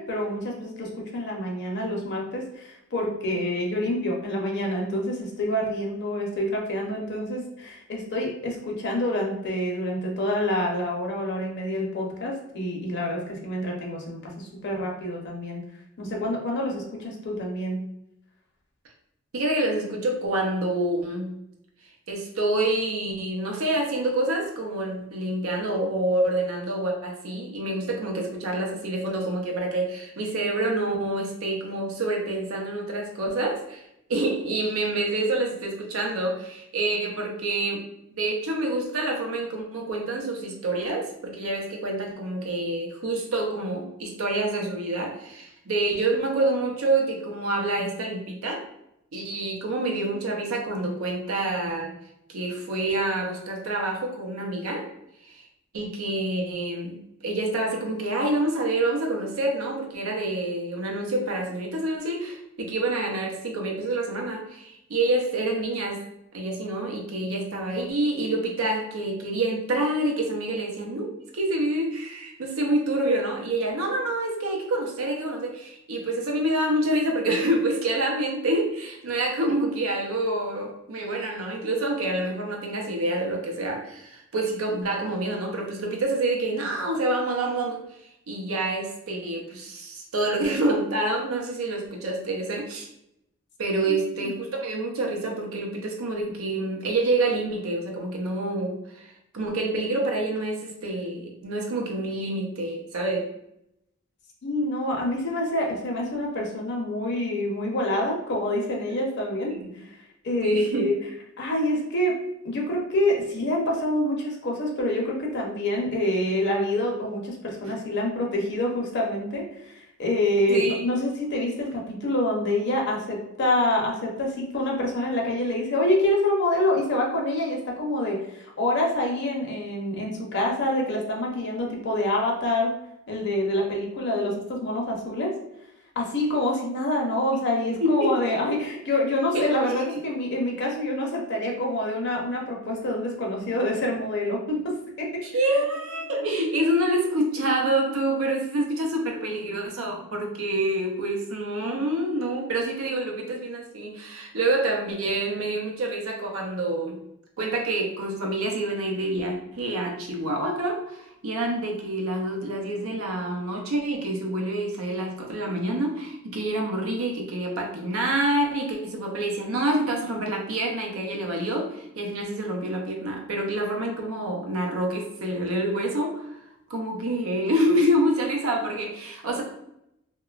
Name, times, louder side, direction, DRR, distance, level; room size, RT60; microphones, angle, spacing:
voice 1, 0.0-15.6 16.0-17.8 93.8-94.3 104.4-109.5 110.2-110.9 111.4-112.1 112.4-132.7 133.1-135.3 136.0-145.2, left 1 dB, 55° left, 0 dB, 0.6 m, -27 dB
voice 2, 19.3-21.3 22.1-33.8 34.1-37.8 38.1-48.6 49.1-51.9 52.3-54.9 55.2-55.4 55.7-66.0 66.3-87.8 88.3-92.9 93.6-103.3 109.5-109.7 110.4-110.9 117.6-117.7 120.5-120.8 137.8-137.9 139.3-139.5 145.2-157.0 157.4-176.4 176.7-179.4, right 1 dB, 75° right, 1 dB, 0.6 m, -27 dB
2.9 x 2.2 x 2.3 m, 0.81 s
head